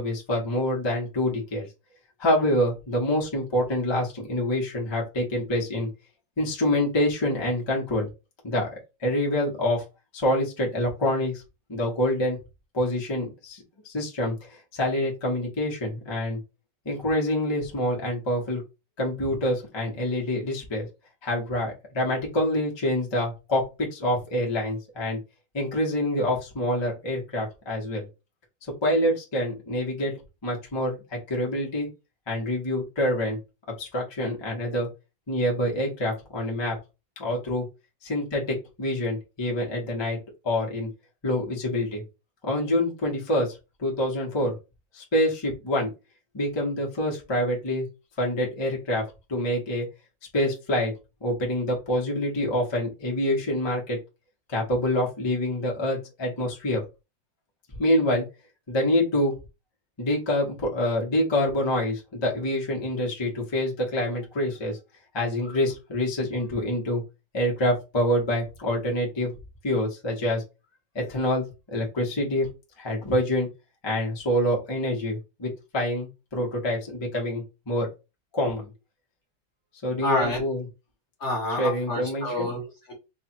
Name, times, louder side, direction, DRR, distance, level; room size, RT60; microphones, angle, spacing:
voice 1, 0.0-1.7 2.2-5.9 6.4-8.1 8.4-8.7 9.0-9.8 10.1-11.4 11.7-12.4 12.7-16.4 16.8-18.6 19.0-20.9 21.2-25.2 25.5-28.1 28.8-30.1 30.4-31.9 32.3-33.4 33.8-34.9 35.3-36.8 37.2-37.6 38.0-40.2 40.4-40.9 41.2-42.0 42.4-44.5 44.9-45.9 46.3-47.9 48.2-49.0 49.3-49.9 50.3-50.9 51.2-54.0 54.5-56.8 57.8-58.2 58.7-59.3 60.0-64.8 65.1-67.0 67.3-69.3 69.6-70.4 70.9-71.4 71.7-72.5 72.8-73.5 73.8-77.9 78.3-78.7 79.8-80.6 81.6-82.5, left 1 dB, 20° left, -2 dB, 0.9 m, -26 dB
voice 2, 80.0-80.4 81.2-82.9, left 1 dB, 45° left, -1 dB, 1.2 m, -28 dB
3.4 x 2.4 x 4.3 m, 0.27 s
omnidirectional pair, 2.1 m